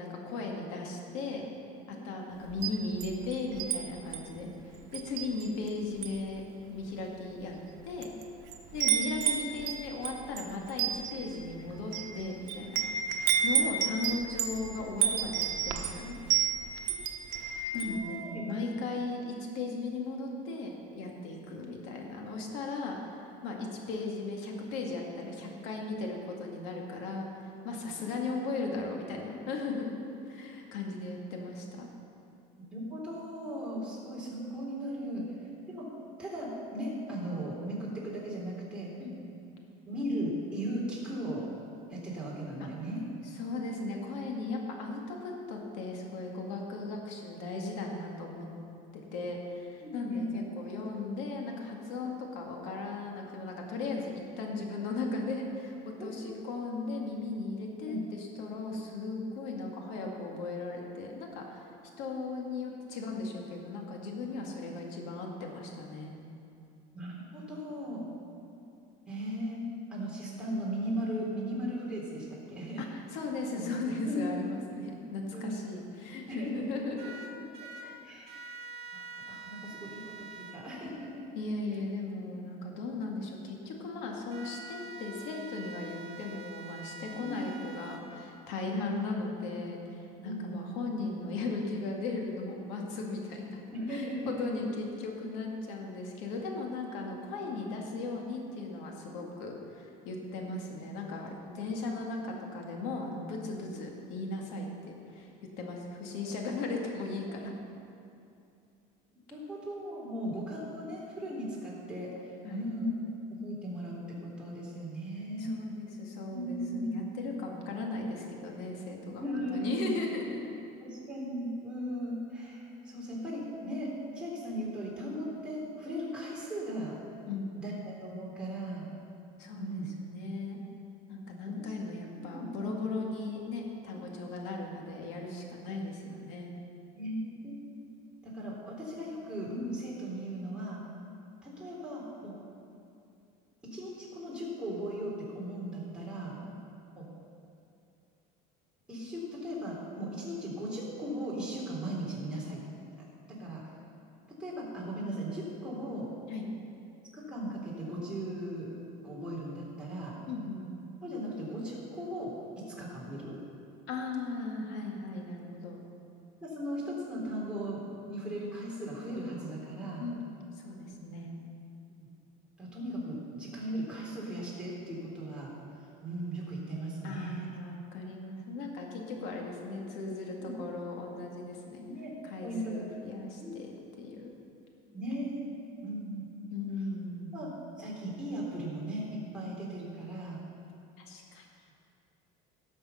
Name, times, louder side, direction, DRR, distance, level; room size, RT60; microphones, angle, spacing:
voice 1, 0.0-1.4 1.9-7.5 7.8-8.1 8.7-16.2 17.7-30.0 30.3-31.9 39.0-39.3 42.6-42.7 43.4-48.5 48.9-61.7 62.0-66.2 72.8-77.5 77.8-78.0 81.4-93.6 93.9-105.3 105.6-107.5 112.4-112.7 115.4-120.6 127.3-127.7 129.4-130.6 131.1-136.5 146.6-146.8 156.3-156.5 160.3-160.7 163.9-165.8 170.0-171.4 177.0-181.8 182.2-184.3 186.5-187.4 191.0-191.5, left 3 dB, 80° left, 1 dB, 2.2 m, -37 dB
Wind chime, 2.5-3.8 4.1-4.4 4.9-5.7 6.0-6.3 7.0-7.1 7.8-8.2 8.5-18.0, right 8 dB, 70° right, 1.2 m, -31 dB
voice 2, 17.7-18.4 32.6-35.3 35.7-35.9 36.2-38.9 39.9-41.5 41.9-43.1 49.8-50.4 56.0-56.3 57.8-58.1 66.9-68.1 69.1-72.8 73.5-74.4 75.3-75.5 76.3-76.8 78.0-78.4 78.9-81.3 87.2-87.5 88.7-89.0 90.2-90.7 93.7-94.7 99.1-99.2 109.3-112.1 112.5-112.9 113.3-115.5 116.3-117.1 119.2-120.0 120.8-123.9 124.1-127.0 127.6-127.8 128.0-128.9 129.5-129.9 131.5-132.7 136.9-137.2 137.4-137.6 138.2-140.8 141.4-142.4 143.7-146.4 146.9-147.1 148.9-152.6 153.3-153.6 154.4-156.1 157.1-158.7 159.0-160.2 161.0-163.4 166.4-170.1 171.9-172.1 172.6-175.5 176.0-177.5 179.3-179.4 180.4-180.5 181.9-182.2 182.4-182.9 183.4-183.6 184.9-185.4 185.8-186.3 187.3-187.5 187.8-190.4, equal, 5° right, -6 dB, 3.6 m, -37 dB
sound 1, 77.0-77.8 78.3-80.5 84.3-88.0, right 4 dB, 35° right, 3.2 m, -46 dB
17.5 x 6.7 x 5.7 m, 2.6 s
cardioid pair, 145°, 18 cm